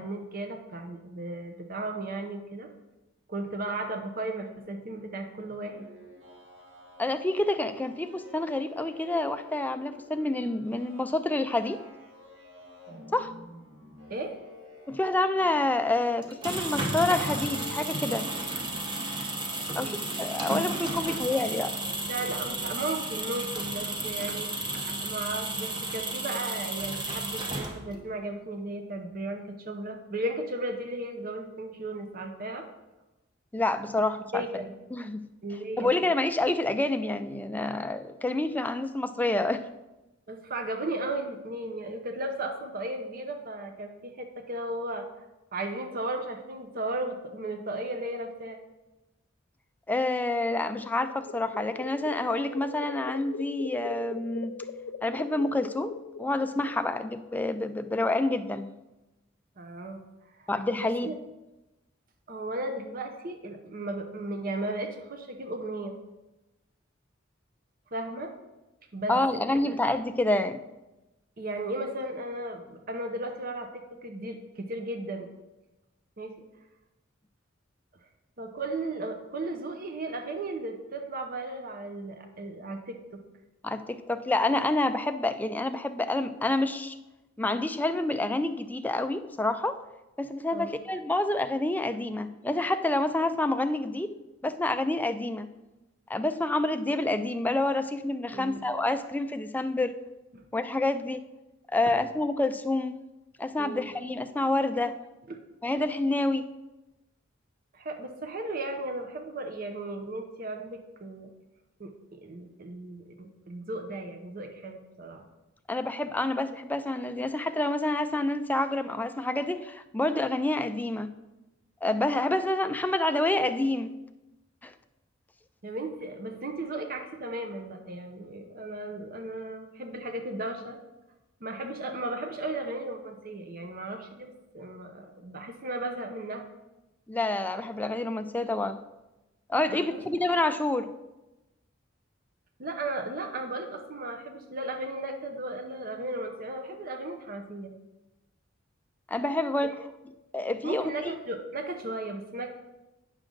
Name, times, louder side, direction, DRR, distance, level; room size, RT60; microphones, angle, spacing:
voice 1, 0.0-2.7 3.3-5.9 14.1-14.3 19.8-20.0 20.3-20.4 20.8-21.2 22.1-32.6 34.3-34.8 35.4-35.9 40.3-45.1 45.5-48.6 59.6-60.0 60.4-60.5 60.8-61.2 62.3-66.0 67.9-68.3 68.9-69.1 69.6-69.8 71.4-73.7 74.0-75.3 76.2-76.3 78.4-83.2 90.5-90.8 98.3-98.6 103.6-103.9 105.3-105.4 107.7-111.3 111.8-115.2 125.6-130.8 131.4-136.5 139.7-140.0 142.6-147.7 150.6-152.5, right 2 dB, 50° right, 4 dB, 0.8 m, -35 dB
sound 1, 5.7-22.8, left 1 dB, 70° right, 1.9 m, -50 dB
voice 2, 7.0-11.8 13.1-13.3 14.9-18.3 19.7-21.7 33.5-34.4 34.9-35.3 35.8-39.6 49.9-54.6 55.0-55.9 56.2-58.7 60.5-61.1 69.1-70.6 83.6-87.0 87.4-89.8 90.2-94.1 94.4-95.5 96.1-100.0 100.5-101.2 101.7-103.0 103.4-105.0 105.6-106.5 115.7-121.2 121.8-124.0 124.6-124.7 137.1-138.8 139.5-140.9 149.1-149.7 150.3-151.1, left 2 dB, 10° left, 9 dB, 0.4 m, -28 dB
sound 2, 16.2-28.1, right 2 dB, 25° right, 0.9 m, -33 dB
sound 3, 50.6-57.0, left 5 dB, 70° left, 0.5 m, -41 dB
8.5 x 6.2 x 3.8 m, 1.0 s
head